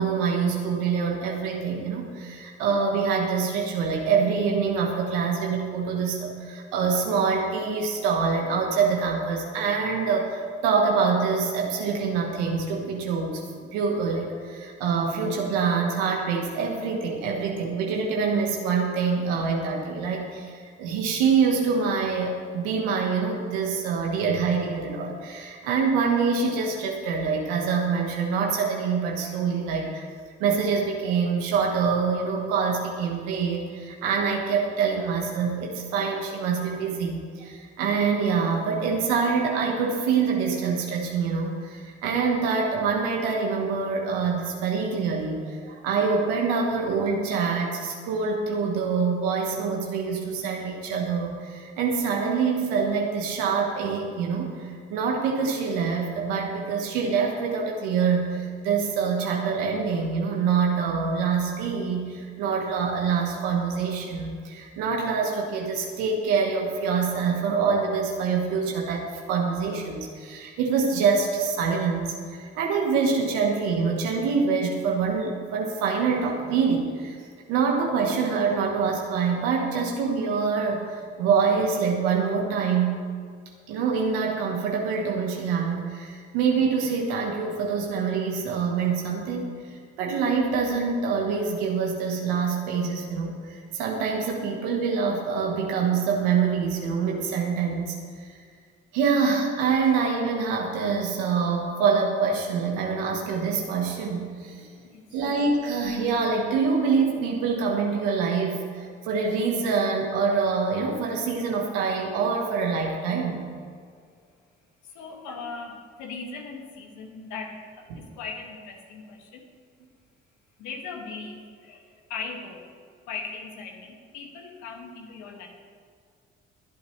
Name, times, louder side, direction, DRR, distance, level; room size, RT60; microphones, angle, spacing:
voice 1, 0.0-13.4 13.7-30.0 30.4-77.2 77.5-83.0 83.7-89.6 90.0-98.3 98.9-104.7 105.1-113.4 117.9-118.0, right 5 dB, 85° right, 0 dB, 1.4 m, -25 dB
voice 2, 114.8-119.4 120.6-122.7 123.1-125.5, left 4 dB, 80° left, 1 dB, 2.1 m, -39 dB
22.0 x 8.2 x 3.3 m, 2.1 s
hypercardioid pair, 50°, 29 cm